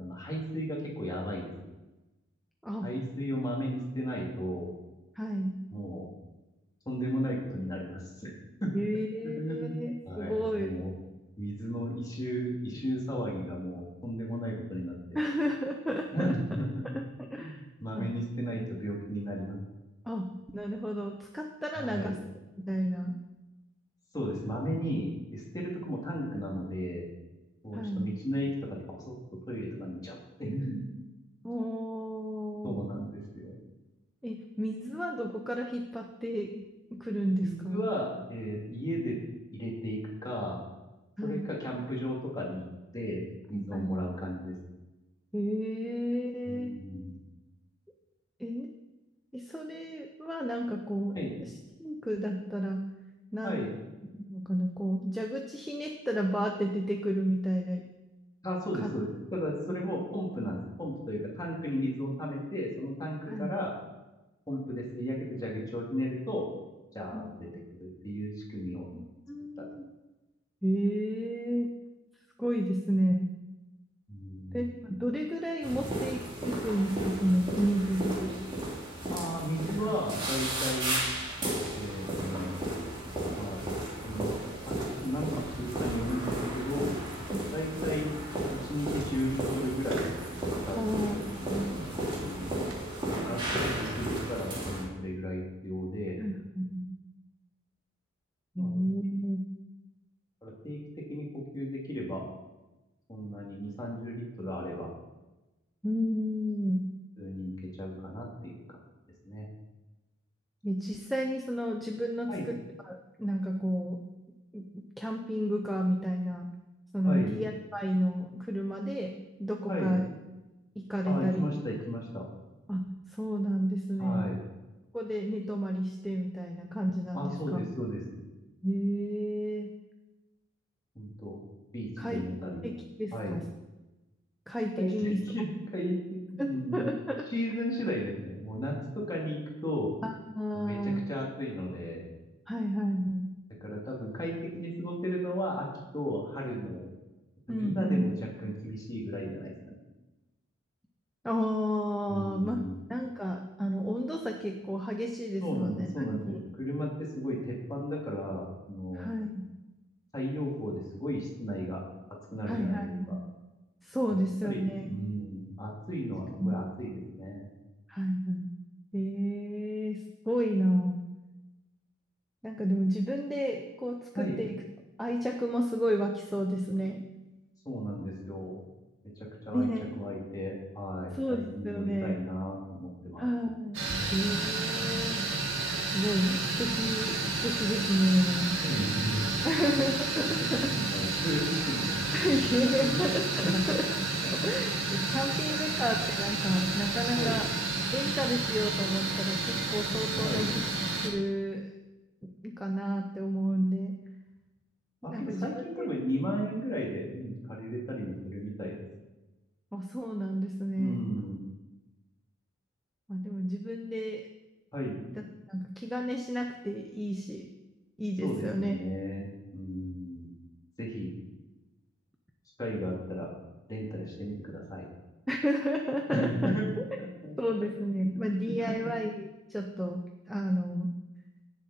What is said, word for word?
あの排水が結構やばいんですよ。あ、排水をまめに捨てないと、はい。もう、とんでもないことになります。ええすはい。ごい。もう、水の異臭、異臭騒ぎがもう、とんでもないことになって、まめあ、に捨てないと病気になります。あ、なるほど。使ったらはい。流すみたいな。そうです。まめに、で捨てるとこもタンクなので、こう、ちょっとはい。道の駅とかでこそっとトイレとかにちょって、そうなんおー。ですよ。え、水はどこから引っ張ってくるんですか？水は、えー家で入れていくか、そはい。れかキャンプ場とかに行って水をはい。もらう感じです。うえー、ん。え、ねえそれはなんかこはい。う、シンクだったら、なんはい。のかな、こう、蛇口ひねったらバーって出てくるみたいなあ、そうです、感そうです。ただ、それもポンプなんです。ポンプというか、タンクに水を溜めて、そのタンクじ。はい。からポンプで吸い上げて蛇口をひねると、ジャーっと出てくるっていう仕組みをう作ったと。んえー、すごいですね。うん。え、どれぐらい持っていくんですか、そのお水。ああ、水は、だいたい、えっとね、まあ、その、パック、何パックかによるんですけど、だいたいいちにちじゅうリットルぐらい使あってるーんですよ。ガスト作ったら多分それぐらい必要で、はいえまあ、ー、だから定期的に補給できれば、そんなにに、さんじゅうリットルあれば、うーん。普通にいけちゃうかなっていう感じですね。え、実際にその自分のはい。作った、なんかこう、キャンピングカーみたいな、その はい。ディーアイワイ の車でどこはい。か行かれあ、行たり、きました、行きました。あ、そうなんですね。はい。ここで寝泊まりしてみたいな感じなんあ、ですか？そうです、そうです。へえ、本当ビーチで快寝たり。適ですか？はい。快快適に過ご適、快適、うん、シーズン次第ですね。もう夏とかに行くと、あめちゃくちゃあ、暑いので、はいはいはい。だから多分快適に過ごせるのは秋と春の、多分うん今でもうん。若干厳しいぐらいじゃないですかね。うああ、まあ、ん。なんか、あの、温度差結構激しいでそうなんです、すもんね、そうなんですよ。夏。車ってすごい鉄板だから、あの、はい。太陽光ですごい室内が暑くなるじゃないはいはい。ですか。そうですやっぱり、うよね。ん、暑いのはすごい確かに。暑いですね。はいはい。ええすごいな。なんかでも自分でこう作はい。っていくと愛着もすごい湧きそうですね。そうなんですよ。めちゃくちゃ愛ね。着湧いて、はい。そうです大事に乗りたいよね。なと思ってます。はい。ええすごい素敵、素敵ですね。うん。そんな、いえキャンピングカーってなんか、なかなはい。かレンタルしようと思ったら結構相当はい。な時期するかなって思うんで、あ、けどなんか自分で、最近多分にまん円ぐらいで、うん、借りれたりもするみたいです。あ、そうなんですうね。ん。まあ、でも自分で、はい。だなんか気兼ねしなくていいし、いいでそうですよすよね。ね。うん。ぜひ、機会があったら、レンタルしてみてください。そうですね。まあ、ディーアイワイ ちょっと、あの、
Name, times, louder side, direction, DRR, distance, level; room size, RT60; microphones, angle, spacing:
voice 1, 0.0-1.5 2.8-4.7 5.7-6.1 6.9-8.3 8.6-8.7 9.2-10.9 11.4-14.9 16.1-17.0 17.4-19.6 21.8-22.1 24.1-27.1 27.6-29.2 29.4-30.9 32.6-33.6 37.4-39.2 39.5-40.6 41.2-42.7 42.9-44.6 45.8-46.1 46.5-47.1 51.2-51.3 53.4-53.7 58.4-63.7 64.5-66.5 66.9-67.5 67.8-68.9 69.6-69.7 74.1-74.8 79.1-81.0 81.7-82.6 83.3-83.6 84.0-84.3 84.8-87.0 87.5-88.2 88.5-90.1 90.7-92.6 93.1-96.2 98.6-98.8 100.4-102.2 103.1-104.9 107.2-108.6 109.2-109.5 112.3-112.5 117.1-117.3 119.7-120.0 121.0-122.3 124.0-124.4 127.1-128.2 130.9-131.4 131.7-132.7 133.1-133.4 134.8-136.9 137.3-139.9 140.5-142.1 143.6-145.7 145.9-146.9 147.5-149.8 152.1-152.8 155.4-159.1 160.1-161.8 162.3-163.1 164.1-167.5 174.1-174.4 177.6-178.6 179.2-179.7 180.0-183.3 188.6-189.5 190.4-192.4 192.7-193.2 193.5-193.9 195.1-196.0 197.2-197.4 200.2-200.5 205.0-208.9 210.8-211.4 214.7-215.0 218.2-220.3 220.8-221.1 222.6-223.3 223.7-224.9 226.1-226.6 227.0-227.3 228.5-228.9, equal, 20° left, -3 dB, 2.9 m, -35 dB
voice 2, 5.2-5.6 8.7-10.8 15.1-16.4 16.9-17.0 17.3-17.6 17.9-18.1 20.1-22.2 22.6-23.2 27.7-28.1 31.4-32.8 34.2-37.8 41.2-41.5 43.5-44.1 45.3-46.7 48.4-48.7 49.3-51.5 51.8-52.9 53.3-53.6 54.1-57.8 58.8-58.9 59.7-59.8 63.3-63.5 67.1-67.4 69.3-69.9 70.6-71.7 72.4-73.3 74.5-78.4 87.3-87.4 90.8-91.8 93.2-93.3 96.2-96.8 98.6-99.5 105.8-106.9 110.6-112.6 112.9-114.0 114.5-116.5 116.9-120.1 120.8-121.5 122.7-124.3 124.9-127.6 128.6-129.7 132.0-132.3 132.6-133.4 134.5-135.2 136.4-137.3 140.0-141.1 142.5-143.3 147.5-148.1 151.2-152.6 152.9-155.9 156.3-156.4 158.9-159.5 162.5-163.2 163.8-165.1 166.4-166.6 167.9-168.5 168.9-171.0 172.4-174.6 175.0-177.1 179.5-179.9 181.1-182.2 183.2-183.8 184.1-185.2 185.9-188.5 189.4-190.8 192.1-193.9 194.3-197.5 197.9-200.5 201.0-201.8 202.2-204.0 205.1-205.9 209.7-211.0 213.1-214.2 215.1-217.5 218.0-218.7 225.3-226.5 226.9-227.0 227.4-230.0 230.3-230.9, equal, ahead, 1 dB, 0.7 m, -31 dB
sound 1, 75.6-94.8, right 1 dB, 25° right, 3.1 m, -34 dB
Fireworks, 85.3-92.8, right 1 dB, 80° right, 1.7 m, -45 dB
sound 2, 183.7-201.1, right 3 dB, 65° right, 2.1 m, -31 dB
16.5 x 7.4 x 4.4 m, 1.0 s
head